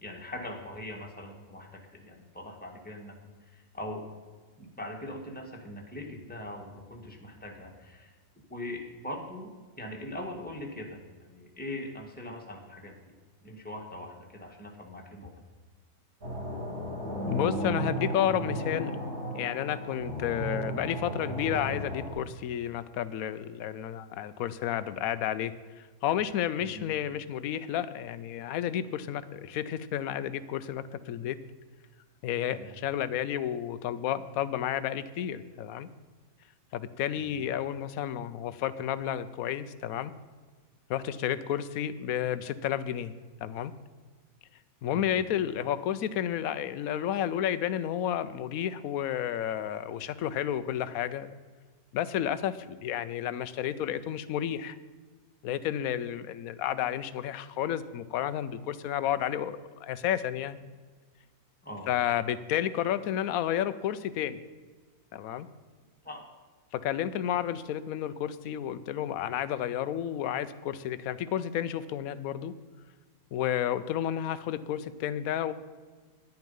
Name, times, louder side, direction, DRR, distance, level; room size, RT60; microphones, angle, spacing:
voice 1, 0.0-3.2 3.5-4.1 4.6-8.1 8.5-9.5 9.8-13.1 13.4-15.4 26.6-26.9 32.5-32.8 37.2-37.4 44.9-45.2 61.6-61.9 66.0-66.3, left 1 dB, 5° left, 0 dB, 1.5 m, -41 dB
sound 1, 16.2-22.1, right 1 dB, 45° right, 3.2 m, -35 dB
voice 2, 17.3-18.9 19.3-31.4 32.2-35.9 36.7-40.1 40.9-43.1 43.4-43.7 44.8-51.3 51.9-54.8 55.4-60.6 61.9-64.4 65.1-65.5 66.7-72.5 73.3-75.5, left 10 dB, 70° left, 14 dB, 1.0 m, -31 dB
10.5 x 10.5 x 5.4 m, 1.4 s
omnidirectional pair, 1.6 m